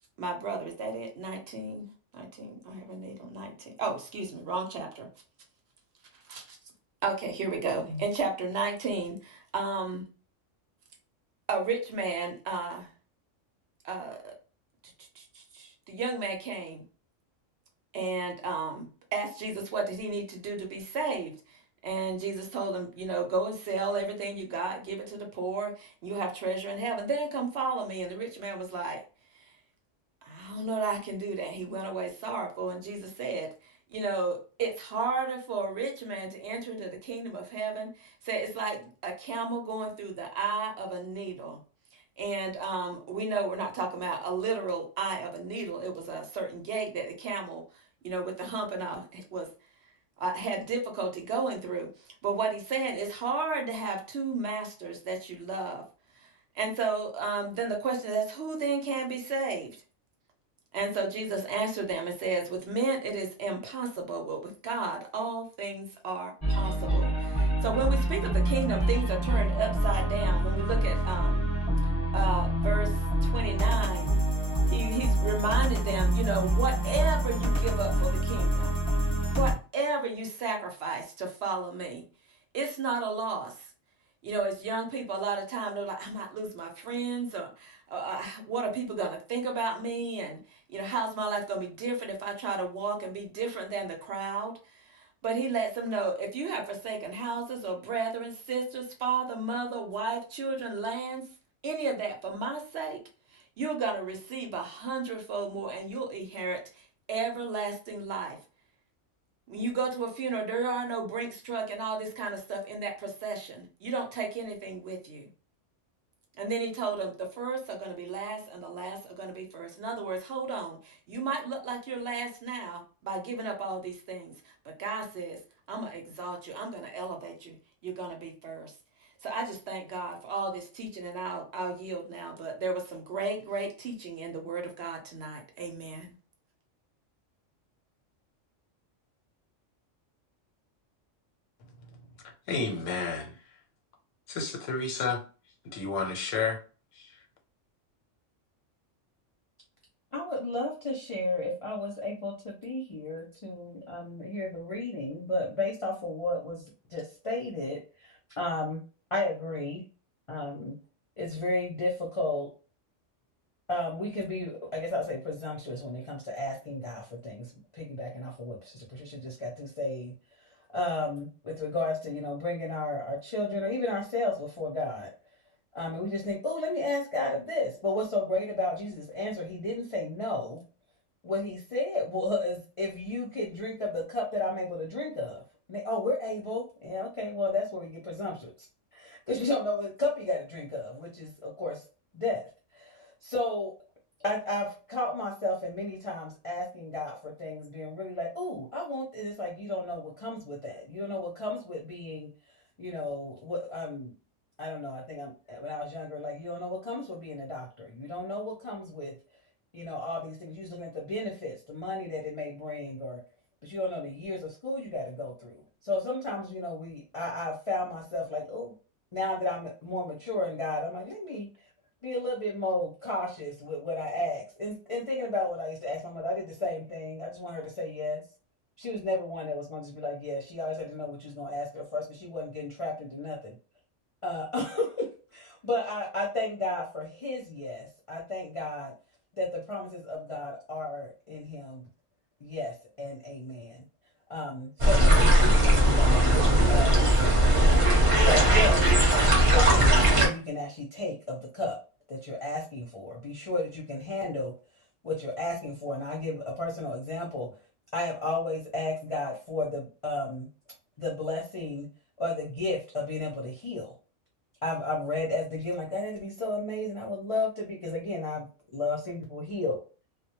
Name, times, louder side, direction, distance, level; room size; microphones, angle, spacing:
voice 1, 0.2-5.1 6.3-6.6 7.0-10.0 11.5-12.9 13.8-14.3 15.2-16.8 17.9-29.0 30.2-33.5 33.9-41.6 42.2-47.6 48.0-49.5 50.2-51.9 52.2-55.8 56.2-59.8 60.7-71.4 72.1-74.2 74.7-78.8 79.3-82.0 82.5-83.7 84.2-94.5 94.8-101.2 101.6-103.0 103.3-108.4 109.5-115.3 116.4-125.4 125.7-127.6 127.8-128.7 129.2-136.1, right 4 dB, 65° right, 0.8 m, -33 dB
sound 1, 66.4-79.5, right 1 dB, 15° left, 0.8 m, -26 dB
voice 2, 142.5-143.3 144.3-145.2 145.7-146.6, left 4 dB, 90° left, 1.0 m, -30 dB
voice 3, 150.1-156.6 156.9-158.8 159.1-159.8 160.3-160.8 161.2-162.5 163.7-170.1 170.7-175.1 175.7-180.6 181.2-185.4 185.7-188.7 188.9-191.8 192.1-192.4 192.7-193.7 194.2-202.3 202.8-204.1 204.6-209.1 209.7-213.2 213.6-218.7 219.1-221.5 222.0-228.2 228.8-233.5 234.2-235.1 235.3-238.9 239.3-241.8 242.4-243.8 244.3-247.0 248.1-248.8 249.5-251.8 252.1-254.5 255.0-257.5 257.9-260.5 261.0-261.9 262.2-263.9 264.6-268.5 268.7-269.8, left 2 dB, 60° left, 0.3 m, -33 dB
sound 2, 244.8-250.3, right 1 dB, 35° right, 0.6 m, -19 dB
2.2 x 2.1 x 2.8 m
omnidirectional pair, 1.3 m